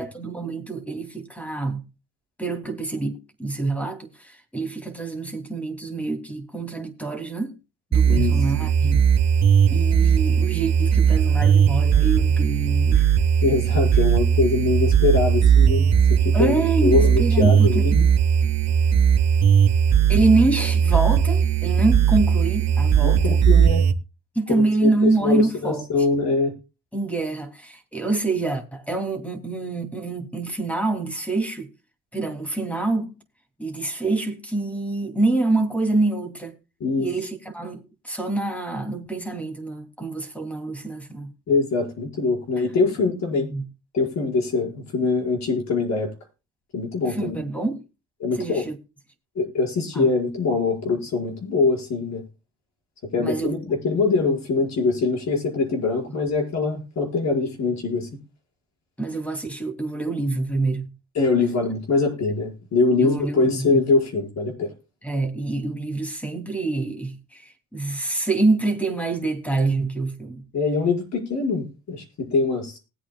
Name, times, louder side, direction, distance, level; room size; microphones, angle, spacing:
voice 1, 0.0-1.8 2.4-7.5 7.9-9.0 9.7-13.1 16.3-18.0 20.1-23.4 24.3-25.8 26.9-31.7 32.1-33.1 33.6-36.5 37.0-41.3 43.5-43.7 47.0-47.8 48.4-48.8 49.9-50.1 53.2-53.6 56.1-56.2 59.0-60.9 63.0-63.8 65.0-70.5, right 3 dB, 5° left, 2.6 m, -26 dB
sound 1, 7.9-23.9, right 8 dB, 60° right, 1.2 m, -18 dB
voice 2, 8.1-8.4 13.4-18.1 23.0-23.8 24.5-26.5 36.8-37.1 41.5-43.5 43.9-46.1 46.7-47.4 48.2-48.7 49.4-52.2 53.1-58.1 61.2-64.7 70.5-72.8, left 4 dB, 60° left, 5.2 m, -23 dB
19.5 x 8.5 x 2.3 m
cardioid pair, 90°, 30 cm